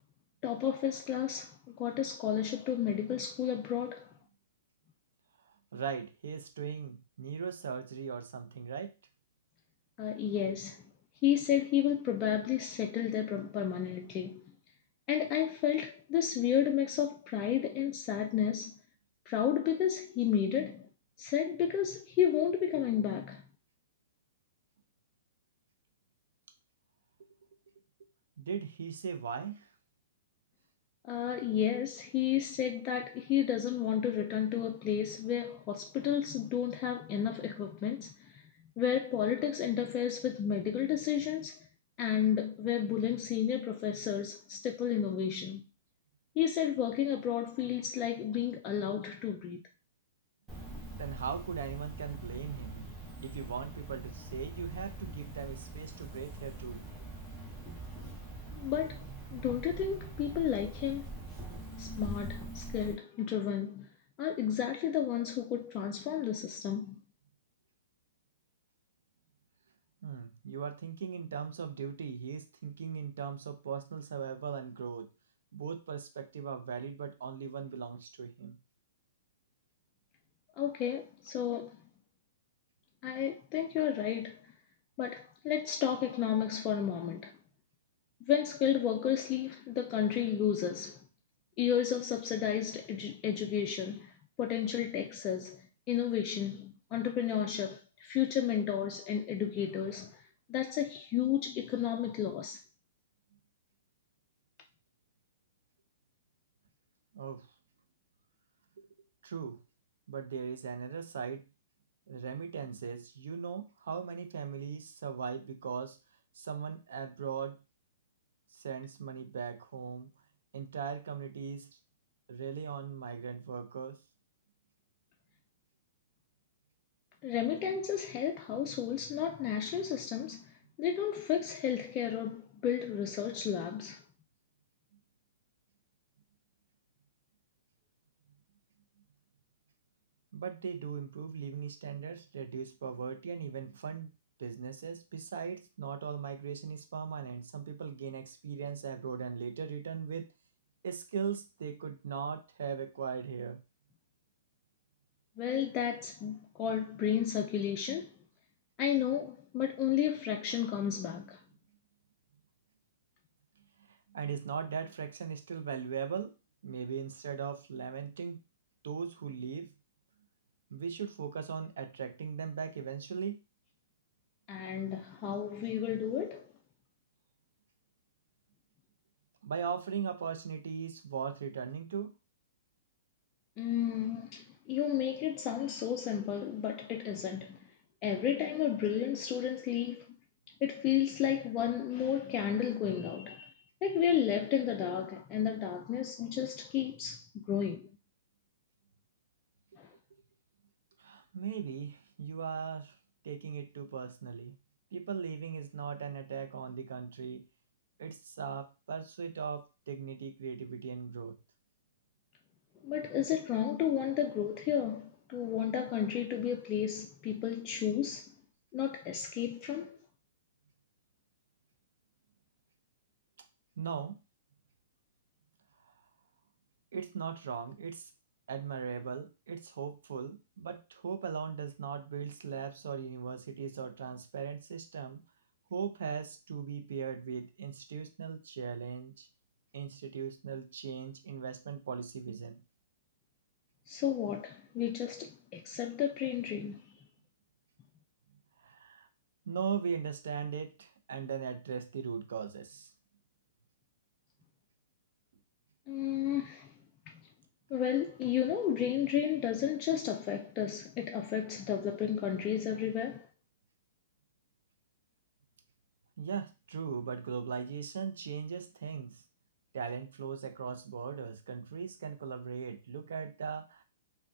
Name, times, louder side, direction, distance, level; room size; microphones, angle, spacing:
voice 1, 0.4-4.1 10.0-10.8 11.2-14.4 15.1-18.7 19.3-20.9 21.2-23.4 31.1-38.4 38.8-41.7 42.0-45.6 46.4-49.6 58.5-61.0 61.8-63.9 64.2-67.0 80.6-81.8 83.0-84.4 85.0-87.4 88.2-91.0 91.6-100.2 100.5-102.6 127.2-134.0 155.4-158.1 158.8-161.4 174.5-176.5 183.6-187.6 188.0-190.1 190.6-193.5 193.8-197.9 199.8-199.9 212.8-218.3 218.7-220.0 243.9-246.8 255.9-256.7 257.7-263.3, left 9 dB, 30° left, 0.3 m, -32 dB
voice 2, 5.7-8.9 27.2-27.3 28.4-29.7 50.9-52.9 53.2-56.8 70.0-75.1 75.5-78.6 107.1-107.5 108.8-108.9 109.2-109.6 110.1-111.4 112.1-116.0 116.3-117.6 118.5-120.1 120.5-121.7 122.3-124.0 140.3-144.1 144.4-150.3 150.8-153.6 164.1-166.3 166.6-168.4 168.8-169.7 170.7-173.4 179.4-182.1 199.7-199.8 201.0-203.0 203.2-204.5 204.9-207.4 208.0-211.4 223.8-224.2 226.9-228.1 228.5-235.2 235.7-239.3 239.7-242.6 248.6-249.1 249.5-252.9 266.2-269.2 269.7-273.8, right 7 dB, 75° right, 0.5 m, -39 dB
Cricket, 50.5-62.9, right 2 dB, 10° right, 0.7 m, -44 dB
3.5 x 2.2 x 2.6 m
hypercardioid pair, 145°, 0 cm